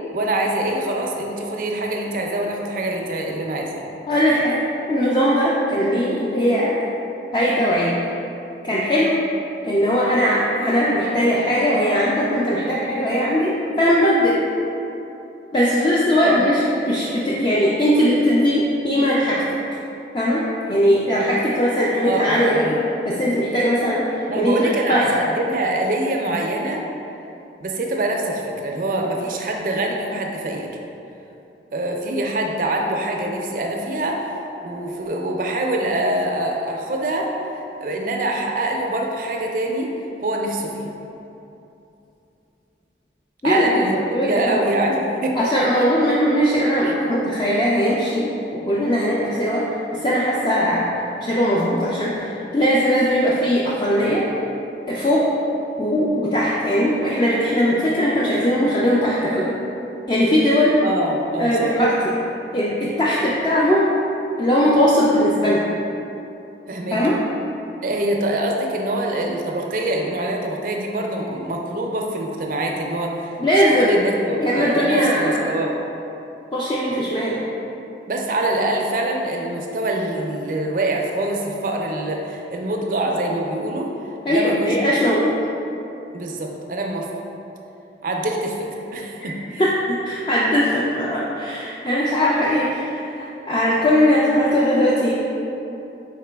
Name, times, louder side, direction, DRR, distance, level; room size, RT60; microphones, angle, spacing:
voice 1, 0.1-3.8 16.2-16.4 22.1-22.7 24.3-26.8 27.6-30.7 31.7-34.4 34.6-39.9 40.2-40.9 43.4-45.5 46.8-46.9 60.8-61.8 66.7-67.0 67.8-73.3 73.7-75.8 78.1-83.9 84.3-84.8 86.1-87.1 88.0-89.6, right 1 dB, 50° right, 1 dB, 0.4 m, -24 dB
voice 2, 4.1-4.6 4.9-6.8 7.3-7.9 8.6-9.2 9.6-14.4 15.5-19.4 20.1-22.8 23.0-25.1 43.4-44.6 45.4-49.6 50.0-50.8 51.2-54.3 54.9-55.3 55.8-59.5 60.1-60.7 61.4-62.1 62.5-63.9 64.4-65.6 66.9-67.2 73.4-74.0 74.4-75.5 76.5-77.4 84.3-85.3 89.2-89.3 89.6-95.1, equal, 25° left, -7 dB, 0.3 m, -19 dB
4.8 x 3.6 x 2.2 m, 2.9 s
head